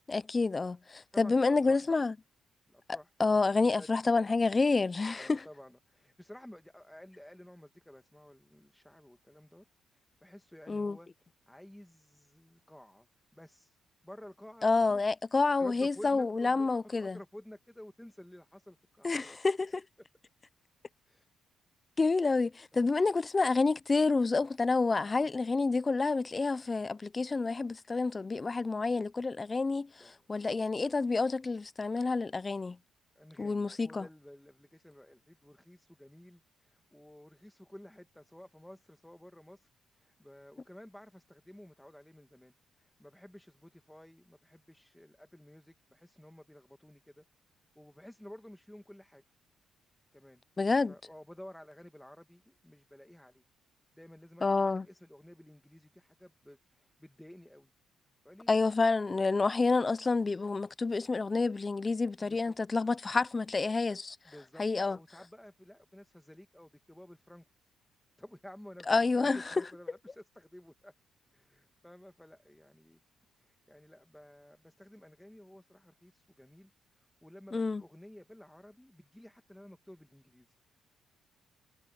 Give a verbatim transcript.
أكيد آه. طَب طبعًا بما إنّك الأفراح طبعًا، بتسمع الأفراح آه، أغاني الأفراح طبعًا حاجة غير. آه طبعًا، بصراحة م د أقل أقل نوع مزيكا باسمعه الشعبي والكلام دوّة، باحسّه يعني إمم. هو عايز قاعة بس، برّه القاعة آه، دي ي قاعة تنضّف وهيصة ودنك ولمّة بالضبط، حُط قطرة وكده. في ودنك كده وتنسى اللي حصل في القاعة خالص. جميل أوي. طَب بما إنّك بتسمع أغاني كتير وذوقك متنوّع، هل الأغاني دي كلّها بتلاقيها في application واحد، بتستخدم تطبيق واحد معيّن لكل الأغاني، والّا يعني إيه تطبيقاتك اللي بتستعملها للأغاني أنغامي، هو ده والموسيقى؟ ال الapplication الوحيد ورخيص وجميل، ورخيص في كل حتّة سواء في مصر سواء برّه مصر، ب وكمان باعرف أستخدمه ومتعوّد عليه من زمان. ما باحبش spotify، ما باحبش الapple music، باحس إن هُم بيلخبطوني كده، وباحس إن برضه مش فيهم كل حاجة كمان. ف بجد؟ آه، بادوّر على الأغاني بالعربي مش بالاقيها عليه، دايمًا لازم أفتح آه. أشوف اسم الأغنية بالإنجليزي، ودي حاجة ب بتضايقني أوي، فليه أيوه يعني؟ فعلًا، لإنه أحيانًا أصلًا بيبقوا مكتوب اسم الأغنية بالإنجليزي بطريقة أنت بالضبط. تتلخبط في حرف ما تلاقيهاش، بالضبط حقيقي آه. آه، وساعات بقى في لأ، في ناس فزاليك أوي بيكتبوها بالفرانكو، طب يا عم أنا ب أيوه. باحب الفرانكو ده ما باحبش أستخدمه ده، فاهمة؟ فلأ يعني يعني لأ، ب باستخدم أنغامي وهو صراحة رخيص وجميل، ولمّا باكتب إمم. أغنية بالعربي بتيجي لي حتى لو هي مكتوبة بالإنجليزي.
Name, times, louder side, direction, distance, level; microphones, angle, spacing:
voice 1, 0.1-2.1 3.2-5.4 10.7-11.0 14.6-17.2 19.0-19.8 22.0-29.9 30.3-32.8 33.4-34.0 50.6-50.9 54.4-54.9 58.5-64.2 64.6-65.0 68.9-69.4 77.5-77.8, left 3 dB, 25° left, 0.4 m, -28 dB
voice 2, 1.1-2.0 2.7-4.0 5.1-9.6 10.2-13.8 14.0-15.1 15.6-16.7 17.0-19.4 21.0-21.3 25.2-25.3 30.0-30.2 33.1-47.2 47.7-49.2 50.1-50.4 50.9-53.4 53.9-54.4 54.7-57.7 58.2-58.5 62.2-62.6 64.2-67.4 68.2-70.9 71.3-73.0 73.3-80.6, left 1 dB, 5° left, 1.8 m, -53 dB
cardioid pair, 115°, 0 cm